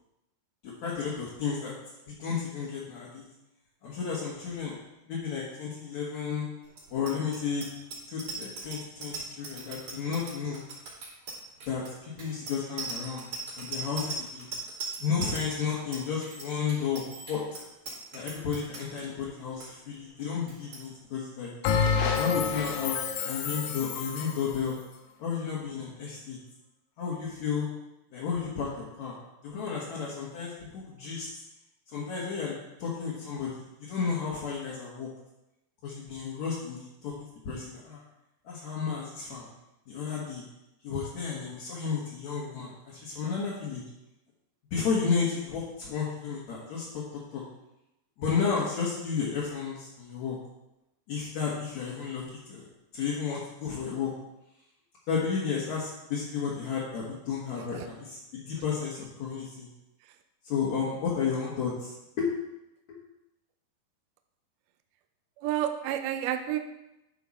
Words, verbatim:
There are quite a lot of things that we don't even get nowadays. I'm sure there's some children, maybe like twenty eleven, or let me say two, like twenty twenty children that do not know that people used to just hang around in their houses with you. No friends, nothing, just one door, but that everybody can enter anybody's house freely. They don't believe in it because it's like, how would you not have a ring, door, a ring doorbell? How would you not be in an estate? How would you feel? Like, where would you park your car? They don't understand that sometimes people gist. Sometimes when you're talking with somebody, you don't know how far you guys have walked because you've been engrossed in the talking to the person. Like, ah, that's how man is found. The other day, he was there and then we saw him with a young woman and she's from another village. Before you know it, you walked one kilometer, just talk, talk, talk. But now it's just you, your earphones, and you walk. If that, if you're even lucky to, to even want to go for a walk. So I believe, yes, that's basically what they had that we don't have right now. It's a deeper sense of community. So, um, what are your own thoughts? Well, I, I agree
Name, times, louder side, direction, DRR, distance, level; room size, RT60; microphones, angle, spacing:
voice 1, 0.6-1.7 2.1-3.3 3.8-4.7 5.1-6.4 6.9-7.7 8.1-10.6 11.7-13.3 13.6-14.5 15.0-17.0 17.3-17.4 18.1-21.5 22.2-23.0 23.2-24.8 25.2-26.4 27.0-27.7 28.1-29.2 29.4-31.3 31.9-35.1 35.8-37.1 37.4-38.0 38.4-39.5 39.9-40.4 40.8-43.8 44.7-47.4 48.2-50.4 51.1-52.6 52.9-54.1 55.1-59.7 60.4-62.3, left 6 dB, 55° left, -7 dB, 2.2 m, -32 dB
Bicycle bell, 6.7-19.0 19.4-19.7 19.9-20.2 20.5-20.8, right 3 dB, 45° right, 4.0 m, -39 dB
Bell, 21.6-24.4, left 6 dB, 75° left, 2.1 m, -28 dB
voice 2, 65.4-66.6, right 11 dB, 80° right, 6 dB, 2.2 m, -30 dB
11.0 x 5.8 x 4.2 m, 0.91 s
omnidirectional pair, 4.9 m